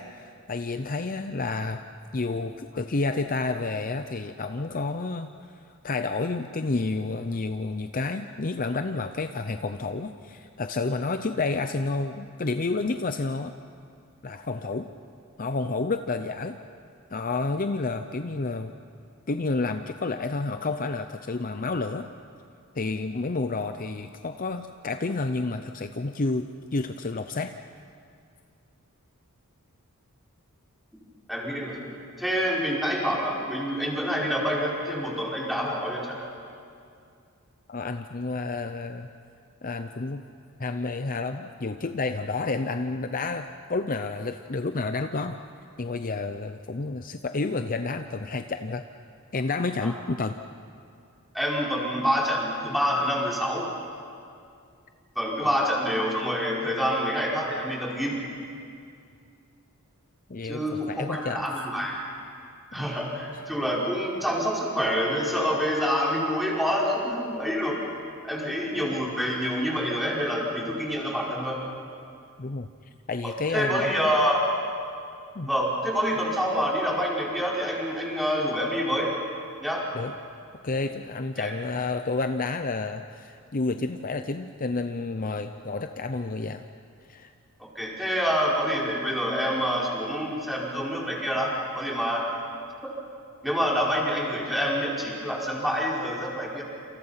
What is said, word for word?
Tại vì em thấy á, là dù từ khi Arteta về á, thì ổng có thay đổi cái nhiều nhiều nhiều cái, nhất là ổng đánh vào cái phần hàng phòng thủ. Thật sự mà nói trước đây Arsenal, cái điểm yếu lớn nhất của Arsenal á, là phòng thủ. Họ phòng thủ rất là dở, họ giống như là kiểu như là kiểu như là làm cho có lệ thôi, họ không phải là thật sự mà máu lửa. Thì mấy mùa rồi thì có có cải tiến hơn, nhưng mà thật sự cũng chưa chưa thực sự lột xác. Em nghĩ thế mình nãy bảo là mình anh vẫn hay đi đá banh á, thế một tuần anh đá vào bao nhiêu trận? À, anh cũng anh cũng ham mê hà lắm. Dù trước đây hồi đó thì anh anh đá có lúc nào được lúc nào đá lúc đó, nhưng bây giờ cũng sức khỏe yếu rồi thì anh đá tuần hai trận thôi. Em đá mấy trận một tuần? Em tuần ba trận, thứ ba, thứ năm, thứ sáu. Tuần cứ ba trận đều, xong rồi thời gian mấy ngày khác thì em đi tập gym. Vậy chứ cũng không phải đá hàng ngày. Chung là cũng chăm sóc sức khỏe, nên sợ về già mình nuối quá ấy được. Em thấy nhiều người về nhiều như vậy rồi ấy, nên là mình rút kinh nghiệm cho bản thân thôi. Đúng rồi. Tại vì cái thế có thì uh, vâng, thế có thì tuần sau mà đi đá banh này kia thì anh anh uh, rủ em đi với nhá. Được. Ok, anh trận uh, tụi anh đá là vui là chính, khỏe là chính, cho nên mời gọi tất cả mọi người vào. Ok, thế uh, có gì để bây giờ em uh, xuống xem rông nước này kia đã. Có gì mà nếu mà đá banh thì anh gửi cho em địa chỉ là sân bãi giờ rất này kia.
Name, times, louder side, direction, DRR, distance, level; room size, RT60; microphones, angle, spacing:
voice 1, 0.0-1.8 2.1-5.3 5.8-13.5 14.2-14.9 15.4-16.6 17.1-18.7 19.3-22.1 22.8-27.5 37.7-39.1 39.6-40.2 40.6-45.4 45.8-48.8 49.3-50.4 60.3-61.4 62.8-62.9 72.4-72.7 73.1-73.9 75.3-75.5 79.9-80.1 80.6-86.7 87.1-87.3, left 3 dB, 40° left, 8 dB, 0.7 m, -30 dB
voice 2, 31.3-36.2 49.8-49.9 51.3-53.7 55.1-58.2 60.5-62.0 62.7-67.8 68.2-71.6 73.2-74.4 75.4-79.1 79.6-79.8 81.4-81.5 87.6-92.3 92.8-92.9 93.4-96.6, equal, ahead, -4 dB, 5.0 m, -27 dB
28.5 x 28.0 x 5.8 m, 2.4 s
head